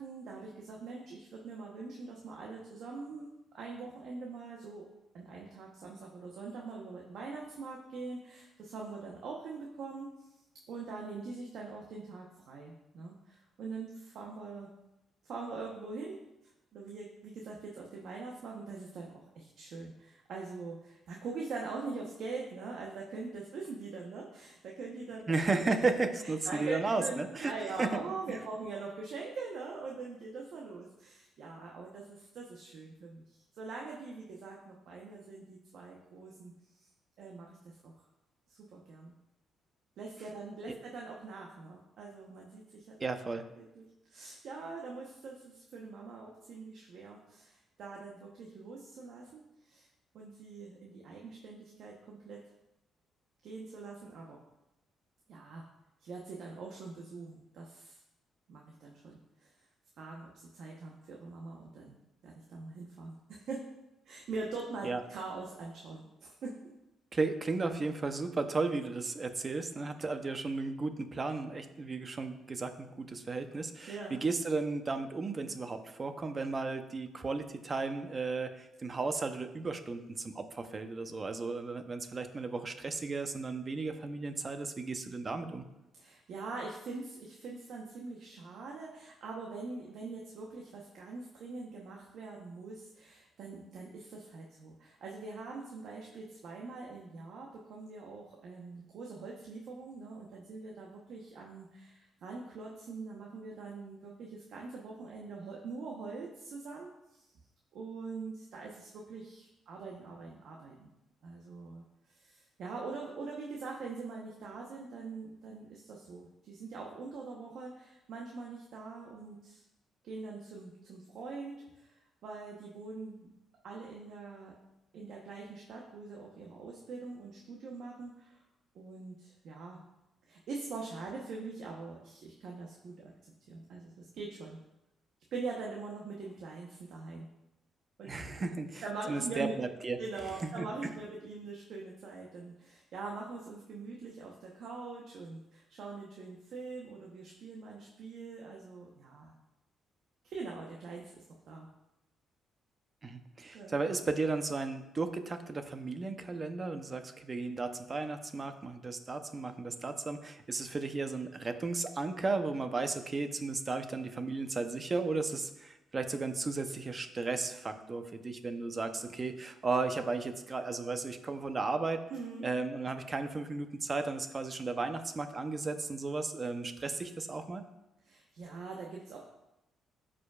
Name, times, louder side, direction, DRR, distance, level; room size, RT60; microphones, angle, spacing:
voice 1, 0.0-3.3 3.5-4.8 5.1-10.3 10.7-14.7 15.2-16.2 16.7-25.3 26.2-36.9 37.2-37.9 38.5-39.1 40.0-42.9 43.6-43.8 44.1-49.9 50.1-52.4 53.4-54.4 55.3-55.6 56.0-58.0 58.5-59.5 60.0-63.6 64.0-66.6 73.9-74.2 85.9-107.3 107.7-110.9 111.2-111.8 112.1-119.6 120.0-123.3 123.6-124.5 124.9-128.4 128.7-129.8 130.3-133.1 133.5-134.6 135.3-137.3 138.0-138.1 138.8-139.6 140.0-149.3 150.2-151.7 153.5-153.7 172.1-172.4 178.0-179.2, right 4 dB, 70° right, -1 dB, 1.0 m, -43 dB
voice 2, 25.3-27.5 27.8-28.0 28.3-28.4 43.0-43.5 64.8-65.0 67.1-85.6 138.0-138.8 139.1-140.0 140.4-140.7 153.0-172.1 172.4-177.6, right 3 dB, 35° right, 8 dB, 0.7 m, -34 dB
12.5 x 5.0 x 2.4 m, 0.93 s
cardioid pair, 90°, 0 cm